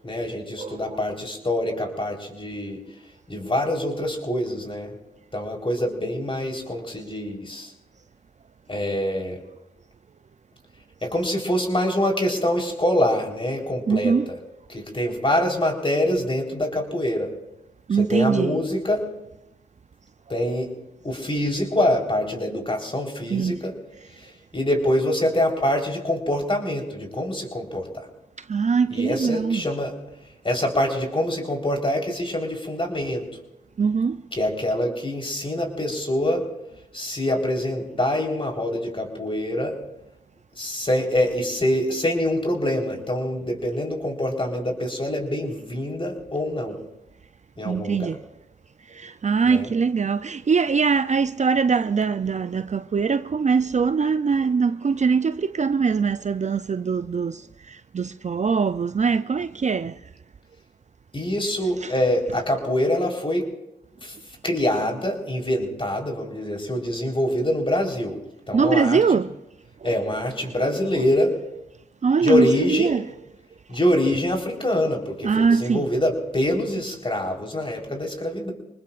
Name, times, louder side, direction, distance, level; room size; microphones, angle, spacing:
voice 1, 0.0-2.8 3.3-4.9 5.3-7.7 8.7-9.4 11.0-14.3 14.7-17.3 17.9-19.1 20.3-20.7 21.0-23.7 24.2-24.3 24.5-28.1 28.9-29.9 30.4-33.3 34.3-36.5 36.9-39.8 40.6-46.8 47.6-48.1 49.4-49.7 61.1-63.5 64.0-64.1 64.4-68.2 68.5-69.0 69.8-71.4 72.2-73.0 73.7-78.5, left 1 dB, 30° left, 4.2 m, -25 dB
voice 2, 0.6-1.0 13.9-14.3 17.9-18.6 23.3-23.6 28.5-29.6 33.8-34.2 47.6-48.2 48.9-60.0 61.8-61.9 68.5-69.3 69.8-69.9 71.0-71.1 72.0-73.0 75.2-75.9, right 5 dB, 45° right, 0.5 m, -22 dB
27.0 x 20.0 x 2.5 m
supercardioid pair, 40°, 18 cm